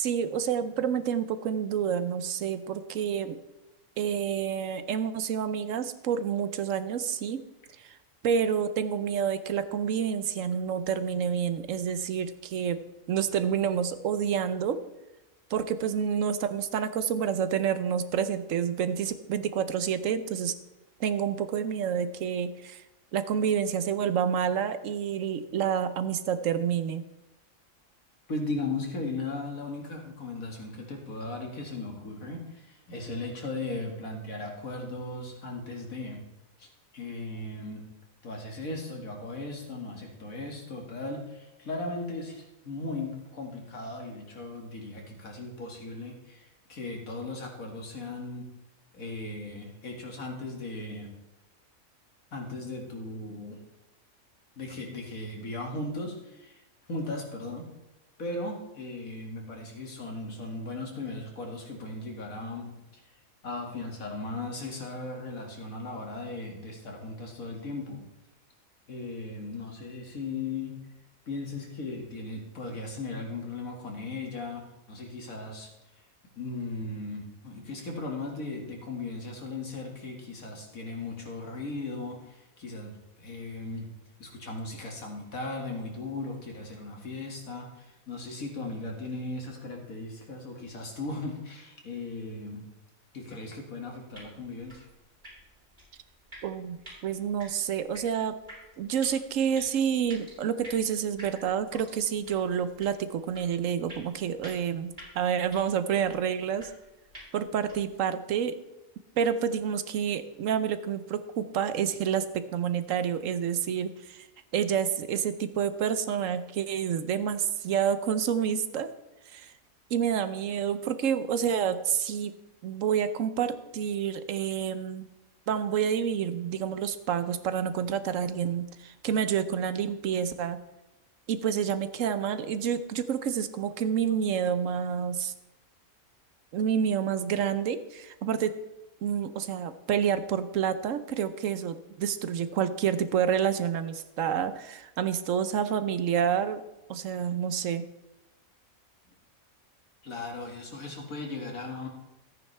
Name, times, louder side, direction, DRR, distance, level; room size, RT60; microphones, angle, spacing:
voice 1, 0.0-3.4 4.0-7.4 7.8-8.0 8.2-12.8 13.1-14.8 15.5-20.5 21.0-22.8 23.1-27.1 96.4-98.4 98.8-106.7 107.3-108.6 109.2-114.3 114.5-118.9 119.3-119.5 119.9-122.3 122.6-125.1 125.5-130.6 131.3-135.3 136.5-138.5 139.0-146.6 146.9-147.9, right 8 dB, 70° right, 12 dB, 1.0 m, -28 dB
voice 2, 28.3-36.2 36.6-36.7 36.9-37.8 38.2-48.5 48.9-51.1 52.3-53.6 54.6-56.6 56.9-57.7 58.2-62.8 63.4-68.0 68.9-70.7 71.3-75.7 76.4-83.9 84.2-92.6 93.1-94.9 150.0-151.9, left 2 dB, 85° left, 1 dB, 2.5 m, -37 dB
sound 1, 94.1-108.0, equal, 45° right, 4.7 m, -51 dB
14.0 x 9.1 x 3.3 m, 0.99 s
omnidirectional pair, 1.4 m